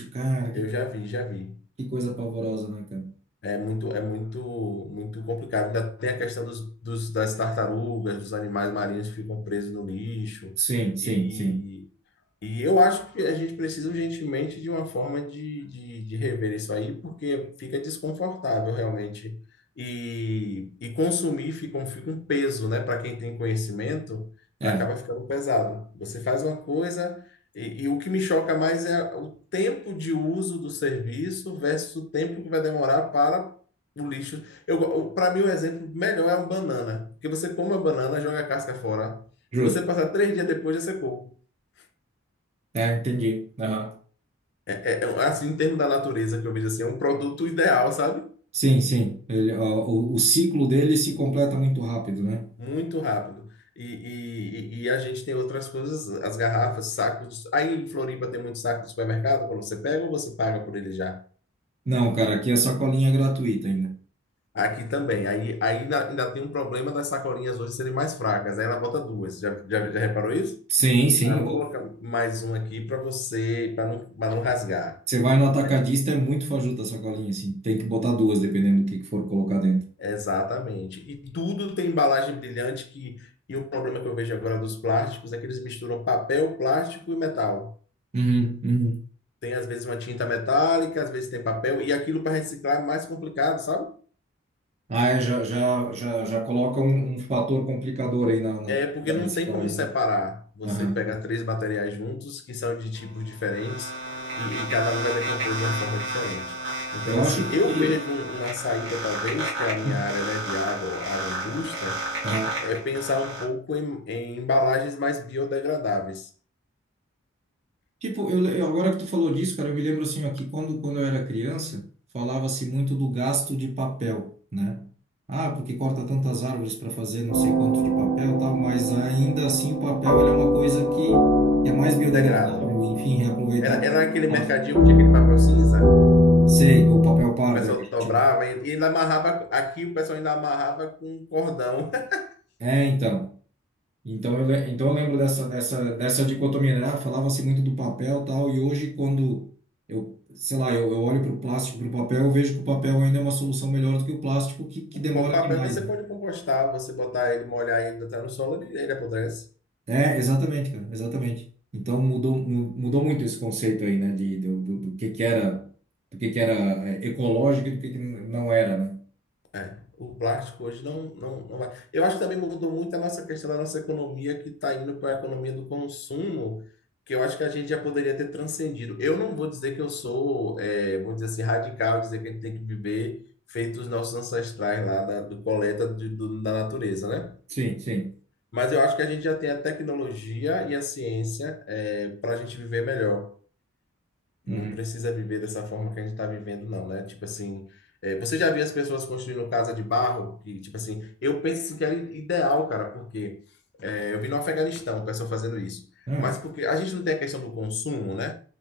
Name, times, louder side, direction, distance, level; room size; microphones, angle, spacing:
voice 1, 0.0-0.7 1.8-3.1 10.6-11.6 24.6-24.9 39.5-39.8 42.7-44.0 48.5-52.5 61.9-64.0 70.7-71.6 75.1-79.9 88.1-89.0 94.9-98.8 99.0-99.9 100.6-101.0 107.1-108.0 109.8-110.0 112.2-112.6 118.0-121.9 122.1-124.9 125.3-131.3 131.6-132.3 132.6-133.8 134.3-134.4 136.5-137.7 138.0-138.2 142.6-143.3 144.0-149.5 149.9-155.9 159.9-161.4 161.7-165.7 166.2-169.0 187.5-188.1 194.5-194.7 206.1-206.3, right 1 dB, 30° right, 0.5 m, -25 dB
voice 2, 0.5-1.5 3.4-10.5 11.0-11.9 12.4-19.4 19.8-24.3 24.6-27.2 27.5-33.5 34.0-39.2 39.6-41.3 44.7-48.3 52.6-53.5 53.8-61.2 64.5-70.6 71.2-75.0 75.6-75.7 80.0-87.7 89.4-93.9 98.7-103.9 104.4-106.6 106.9-112.0 112.6-116.3 132.1-132.7 133.6-136.0 137.5-142.3 154.9-159.4 169.5-176.6 177.1-183.2 183.5-187.4 188.5-193.3 194.5-197.7 198.0-203.4 203.8-205.9 206.2-208.3, left 3 dB, 55° left, 0.4 m, -27 dB
sound 1, 103.0-113.4, right 1 dB, 65° right, 1.1 m, -32 dB
sound 2, 127.3-137.2, left 1 dB, 15° right, 0.9 m, -19 dB
3.0 x 2.7 x 2.3 m
head